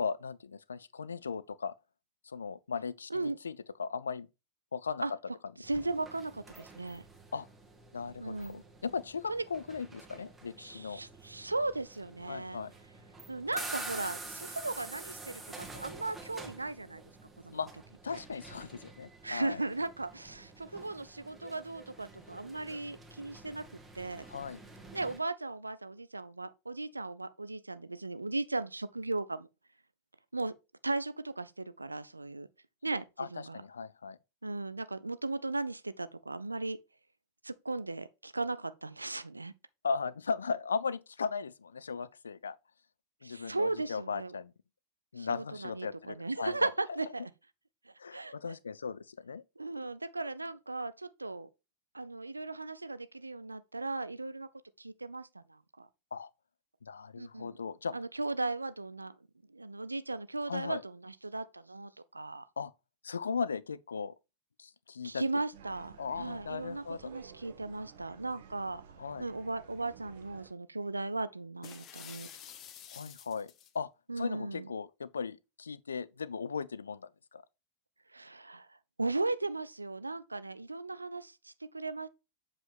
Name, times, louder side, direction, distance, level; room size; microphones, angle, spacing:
voice 1, 0.0-1.7 2.2-4.3 4.7-5.0 7.3-7.5 7.9-11.0 12.3-12.7 17.5-17.7 18.0-19.6 24.3-24.6 33.2-33.3 33.5-34.2 39.8-42.6 43.2-44.5 45.1-46.7 48.0-49.4 56.1-56.3 56.8-57.9 60.5-60.8 62.6-62.7 63.0-64.1 64.6-65.2 66.0-67.0 69.0-69.3 72.9-73.9 74.2-77.4, left 5 dB, 70° left, 0.4 m, -37 dB
sound 1, 5.6-25.2, right 3 dB, 10° right, 1.6 m, -48 dB
voice 2, 5.6-7.0 8.2-8.6 9.3-9.4 10.6-12.6 13.3-17.0 17.4-17.6 18.1-18.2 19.2-23.7 23.9-24.2 24.9-29.5 30.3-30.5 30.8-32.5 32.8-33.6 34.4-36.8 37.4-39.5 43.2-44.4 45.2-47.3 47.9-48.3 49.6-51.5 51.9-54.5 54.8-55.9 57.2-57.6 57.9-59.1 59.5-62.5 65.0-68.8 69.2-72.3 74.1-74.7 78.1-82.1, right 2 dB, 80° right, 0.4 m, -37 dB
sound 2, 65.5-70.5, right 7 dB, 60° right, 1.2 m, -53 dB
sound 3, 71.6-73.8, left 9 dB, 35° left, 0.8 m, -50 dB
7.4 x 4.9 x 3.3 m
figure-of-eight pair, 90°, 0 cm